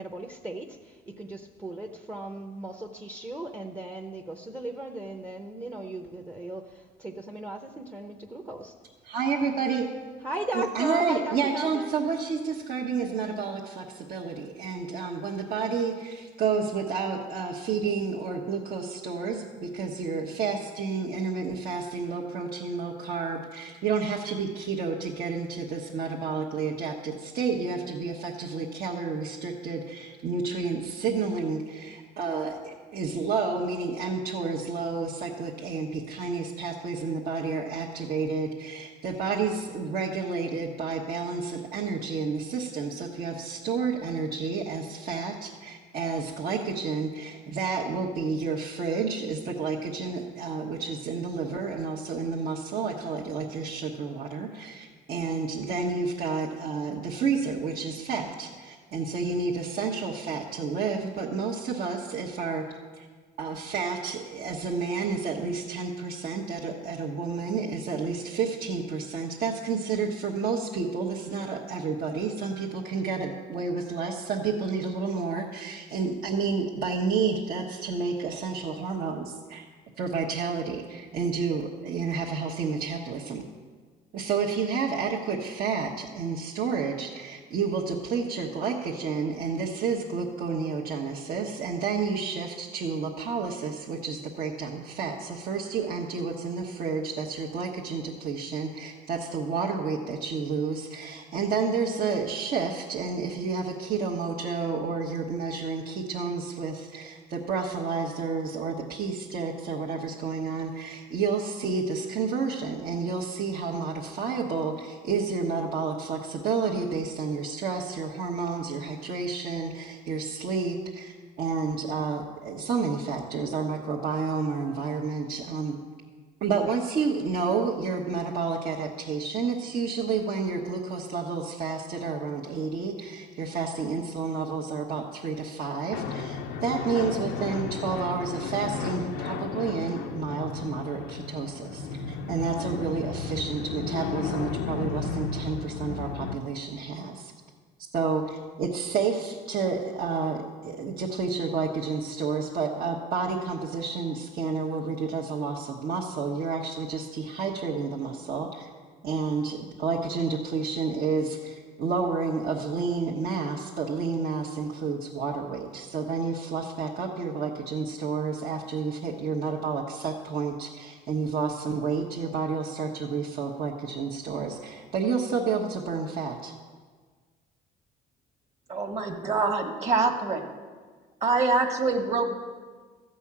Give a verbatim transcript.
metabolic state. You can just pull it from muscle tissue, and then it goes to the liver, and then you know you you'll take those amino acids and turn them into glucose. Hi everybody. Hi doctor. Hi. Hi, Doctor Yeah, John, so what she's describing is metabolic flexibility, and um, when the body goes without uh, feeding or glucose stores, because you're fasting, intermittent fasting, low protein, low carb, you don't have to be keto to get into this metabolically adapted state. You have to be effectively calorie restricted, nutrient signaling uh, is low, meaning mTOR is low, cyclic A M P kinase pathways in the body are activated. The body's regulated by balance of energy in the system. So if you have stored energy as fat, as glycogen, that will be your fridge, is the glycogen, uh, which is in the liver and also in the muscle. I call it like your sugar water. And then you've got uh, the freezer, which is fat. And so you need essential fat to live, but most of us, if our uh, fat as a man is at least ten percent, at a, at a woman is at least fifteen percent, that's considered for most people. This is not everybody. Some people can get away with less, some people need a little more. And I mean, by need, that's to make essential hormones for vitality and do, you know, have a healthy metabolism. So if you have adequate fat in storage, you will deplete your glycogen, and this is gluconeogenesis, and then you shift to lipolysis, which is the breakdown of fat. So first you empty what's in the fridge, that's your glycogen depletion, that's the water weight that you lose, and then there's a shift, and if you have a keto mojo or you're measuring ketones with the breathalyzers or the pee sticks or whatever's going on, you'll see this conversion, and you'll see how modifiable is your metabolic flexibility based on your stress, your hormones, your hydration, your sleep, and uh, so many factors, our microbiome, our environment. Um, but once you know your metabolic adaptation, it's usually when your glucose levels fasted are around eighty, your fasting insulin levels are about three to five. That means within twelve hours of fasting, probably in mild to moderate ketosis. And that's a really efficient metabolism, which probably less than ten percent of our population has. So it's safe to uh, deplete your glycogen stores, but a body composition scanner will read it as a loss of muscle. You're actually just dehydrating the muscle, and glycogen depletion is lowering of lean mass, but lean mass includes water weight. So then you fluff back up your glycogen stores after you've hit your metabolic set point and you've lost some weight, your body will start to refill glycogen stores, but you'll still be able to burn fat. Oh my God, Catherine, I actually wrote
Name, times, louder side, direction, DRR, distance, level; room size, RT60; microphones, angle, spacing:
voice 1, 0.0-8.8 10.2-11.9, right 2 dB, 15° right, 3 dB, 0.8 m, -37 dB
voice 2, 9.0-9.9 10.5-62.7 63.0-63.1 63.4-79.6 80.0-83.5 84.1-125.8 126.4-147.3 147.9-158.7 159.0-176.5, right 5 dB, 60° right, -3 dB, 1.2 m, -30 dB
sound 1, 135.9-146.3, left 5 dB, 85° left, 0.8 m, -33 dB
voice 3, 178.7-180.4 181.2-182.4, right 3 dB, 40° right, 4 dB, 1.5 m, -25 dB
14.0 x 5.4 x 8.6 m, 1.5 s
cardioid pair, 110°, 17 cm